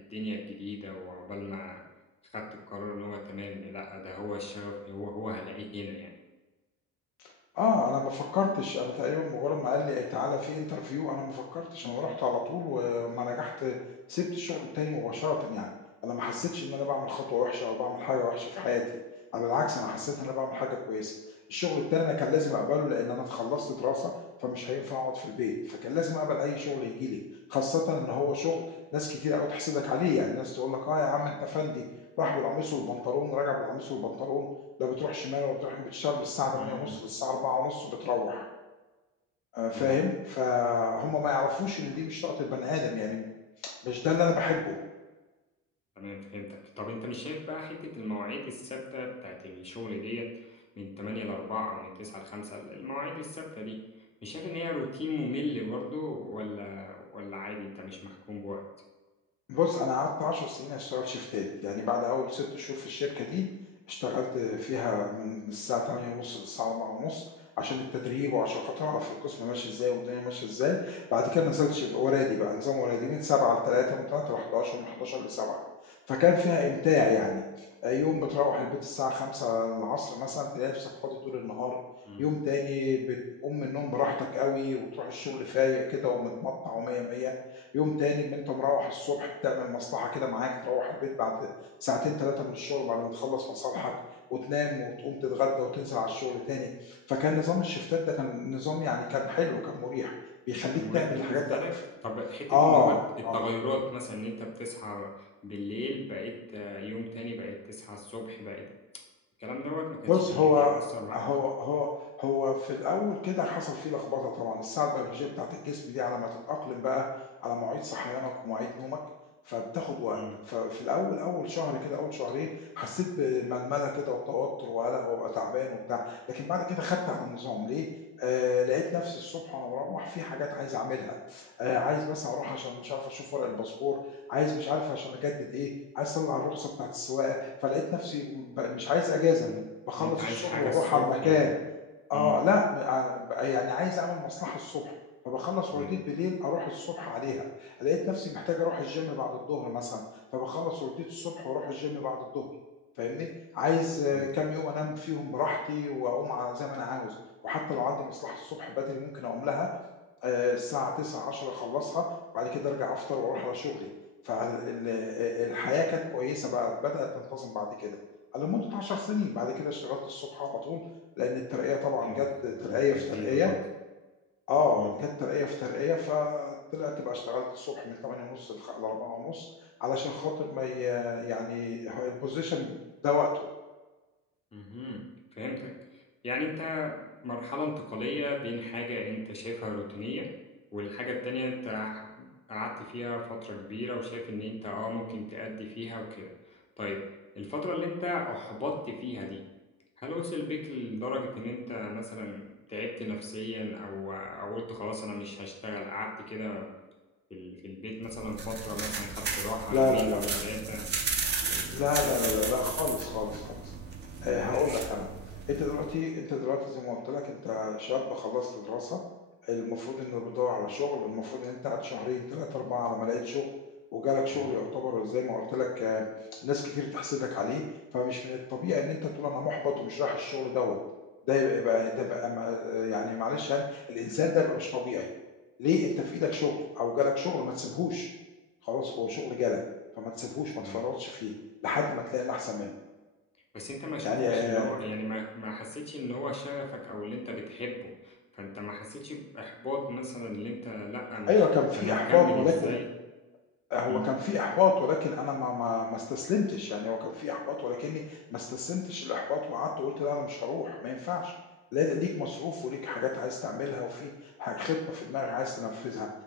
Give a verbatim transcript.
الدنيا الجديدة وعقبال ما خدت القرار اللي هو تمام لأ ده هو الشغف هو هو هالاقيه هنا يعني. آه، أنا ما فكّرتش، أنا تقريبًا مجرّد ما قال لي تعالَ في interview أنا ما فكّرتش، أنا رُحت على طول وأمّا نجحت سِبت الشغل التاني مباشرةً يعني، أنا ما حسّيتش إن أنا باعمل خطوة وِحشة أو باعمل حاجة وِحشة في حياتي، على العكس أنا حسّيت إن أنا باعمل حاجة كويسة. الشغل التاني أنا كان لازم أقبله لإن أنا ت خلّصت دراسة، فمش هينفع أقعد في البيت، فكان لازم أقبل أي شغل ييجي لي، خاصةً إن هو شغل ناس كتيرة أوي تحسدك عليه، يعني ناس تقول لك: "آه يا عم أنت فَندي، رايح بالقميص والبنطلون، راجع بالقميص والبنطلون." لا بتروح شمال ولا بتروح يمين، بتشتغل من الساعة تمانية ونص إمم. للساعة أربعة ونص وبتروّح، آآ إمم. فاهم؟ فهُم ما يعرفوش إن دي مش طاقة البني آدم، يعني م مش ده اللي أنا باحبه. تمام فهمتك. طب أنت مش شايف بقى حتّة المواعيد الثابتة بتاعة الشغل ديّة من تمانية ل16:00 أو من تسعة ل17:00 ال المواعيد الثابتة دي، مش شايف إن هي روتين مُمِل برضه والّا والّا عادي أنت مش محكوم بوقت؟ بُص، أنا قعدت عشر سنين أشتغل شيفتات، يعني بعد أول ست شهور في الشركة دي، اشتغلت فيها من الساعة تمانية ونص للساعة أربعة ونص عشان التدريب وعشان خاطر أعرف القسم ماشي إزاي والدنيا ماشية إزاي، بعد كده نزلت شيف ورادي بقى، نظام ورادي من سبعة ل15:00 ومن تلاتة ل11:00 ومن حداشر ل19:00 فكان فيها إمتاع يعني، آآ يوم بتروّح البيت الساعة خمسة مثلًا تلاقي نفسك فاضي طول النهار، إمم. يوم تاني بتقوم من النوم براحتك أوي وتروح الشغل فايق كده ومتمطّع ومِيَّة، مِيَّة. يوم تاني ب أنت مروّح الصبح بتعمل مصلحة كده معاك، تروّح البيت بعد ساعتين تلاتة من الشغل بعد ما تخلّص مصالحك، وتنام وتقوم تتغدى وتنزل على الشغل تاني، فكان نظام الشيفتات ده كان نظام يعني كان حلو، كان مُريح، بيخلّيك كان مُريح تعمل الحاجات بالنسبة لك؟ ف طب حتّة اللي هو الت آه، آه. التغيُّرات مثلًا إن أنت بتصحى بالليل بقيت آه، يوم تاني بقيت تصحى الصبح بقيت الكلام دوّة ما كانش بُص، هو بيأثّر معاك؟ هو هو هو في الأول كده حصل فيه لخبطة طبعًا، الساعة البيولوجية بتاعة الجسم دي على ما تتأقلم بقى على مواعيد صحيانك ومواعيد نومك، فبتاخد وقت، إمم. ففي الأول أول شهر كده، أول شهرين حسيت بململة كده وتوتر وقلق وابقى تعبان وبتاع، لكن بعد كده خدت على النظام ليه؟ آآ، لقيت نفسي الصبح وأنا مروّح في حاجات عايز أعملها، آآ، عايز مثلًا أروح عشان مش عارف أشوف ورق الباسبور، عايز مش عارف عشان أجدد إيه، عايز أطلّع الرخصة بتاعة السواقة، فلقيت نفسي ب مش عايز أجازة. إن إن أنت باخلّص عايز الشغل حاجة وأروح على الصبح المكان، آه، إمم. لأ م آآ ب يعني عايز أعمل مصلحة الصبح، فباخلّص تمام. وردية بالليل أروح الصبح عليها، لقيت نفسي محتاج أروح الgym بعد الضهر مثلًا، فباخلّص وردية الصبح وأروح الgym بعد الضهر، فاهمني؟ عايز آه، فهمتك. كام يوم أنام فيهم براحتي وأقوم ع زي ما أنا عاوز، وحتى لو عندي مصلحة الصبح بدري ممكن أقوم لها آآ الساعة تسعة، عشرة أخلّصها، وبعد كده أرجع أفطر وأروح على شغلي، فال ال آآ الحياة كانت كويسة بقى، بدأت تنتظم بعد كده، لمدة عشر سنين، بعد كده اشتغلت الصبح على طول، لإن الترقية طبعًا جات فهمتك. دي ترقية كانت في جديدة ترقية، برضه. آه، إمم. جات ترقية في ترقية، فطلعت بقى اشتغلت الصبح من تمانية ونص لخ لأربعة ونص علشان خاطر ما ي يعني هو الposition ده وقته. اهم. فهمتك. يعني أنت مرحلة انتقالية بين حاجة أنت شايفها روتينية، والحاجة التانية أنت ح قعدت فيها فترة كبيرة وشايف إن أنت آه ممكن تأدّي فيها وكده. طيب الفترة اللي أنت أُحبطت فيها دي، هل وصل بيك لدرجة إن أنت مثلًا تعبت نفسيًا أو أو قُلت خلاص أنا مش هاشتغل، قعدت كده في ال في البيت مثلًا فترة مثلًا خدت راحة لا، لا، يومين لا، أو لا. تلاتة؟ لا، لا، لا، لا، لأ خالص، خالص، خالص. آآ هاقول لك أنا، أنت دلوقتي أنت دلوقتي زي ما قُلت لك أنت شاب خلّصت دراسة، المفروض إنك بتدوّر على شغل، المفروض إن أنت قاعد شهرين تلاتة، أربعة على ما لقيت شغل، وجالك شغل إمم. يعتبر زي ما قُلت لك آه، ناس كتير تحسدك عليه، فمش من الطبيعي إن أنت تقول أنا مُحبَط ومش رايح الشغل دوّة، ده يبقى يبقى ده بقى م يعني معلش يعني الإنسان ده يبقى مش طبيعي، ليه؟ أنت في إيدك شغل أو جالك شغل ما تسيبهوش، خلاص هو شغل جالك، فما تسيبهوش ما إمم. تفرّطش فيه، لحد ما تلاقي اللي أحسن منه. بس أنت ما يعني شُفتش إن آآ هو يعني ما ما حسّيتش إن هو شغفك أو اللي أنت بتحبه، فأنت ما حسّيتش بإحباط مثلًا اللي أنت لأ، أيوه مش كان أنا في إحباط هاكمّل ولكن إزاي؟ هو إمم. كان في إحباط ولكن أنا ما ما ما استسلمتش، يعني هو كان في إحباط ولكني ما استسلمتش للإحباط وقعدت وقُلت لأ أنا مش هاروح، ما ينفعش، لا ليك مصروف وليك حاجات عايز تعملها وفي ح خطة في دماغك عايز تنفّذها.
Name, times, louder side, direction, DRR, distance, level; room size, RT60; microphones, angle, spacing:
voice 1, 0.0-1.8 2.3-6.1 36.6-37.0 39.7-39.9 46.0-53.7 54.2-58.6 82.1-82.2 100.7-101.7 102.0-102.9 103.3-108.6 109.4-109.9 110.2-111.2 120.1-120.4 139.5-139.6 139.9-141.5 142.1-142.4 145.7-145.9 154.1-154.4 172.0-173.6 174.8-174.9 184.5-185.0 185.4-190.3 190.7-197.0 197.4-199.4 200.0-202.4 202.7-206.7 207.3-210.8 211.4-212.4 214.1-214.6 224.3-224.6 240.6-240.8 243.5-251.4 251.7-252.8 253.9-254.0, left 2 dB, 20° left, 0 dB, 0.7 m, -36 dB
voice 2, 7.2-13.8 14.1-15.7 16.0-18.8 19.3-21.1 21.5-24.1 24.4-27.2 27.5-31.8 32.2-34.5 34.8-38.5 39.5-43.2 43.6-44.8 59.5-63.4 63.9-67.2 67.6-81.8 82.2-83.2 83.4-91.5 91.8-93.9 94.3-100.1 100.5-101.6 102.5-103.0 103.2-103.4 110.1-110.8 111.1-111.9 112.2-119.0 119.4-127.8 128.2-135.7 135.9-139.5 139.9-141.5 142.1-144.9 145.2-150.0 150.3-152.4 153.0-153.3 153.5-157.1 157.4-159.7 160.2-163.9 164.2-167.9 168.3-170.8 171.2-173.5 174.5-179.5 179.8-182.8 183.0-183.4 209.7-210.4 211.7-213.7 214.2-215.1 215.5-219.0 219.4-223.5 223.9-226.0 226.3-227.6 227.9-230.8 231.3-235.1 235.6-238.1 238.6-239.6 239.9-241.3 241.6-242.7 244.0-244.7 251.3-252.8 253.7-261.3 261.7-266.1, left 6 dB, 80° left, 0 dB, 0.5 m, -30 dB
sound 1, 208.0-215.9, right 5 dB, 35° right, 0.5 m, -35 dB
2.9 x 2.8 x 3.7 m, 1.1 s
cardioid pair, 110°, 31 cm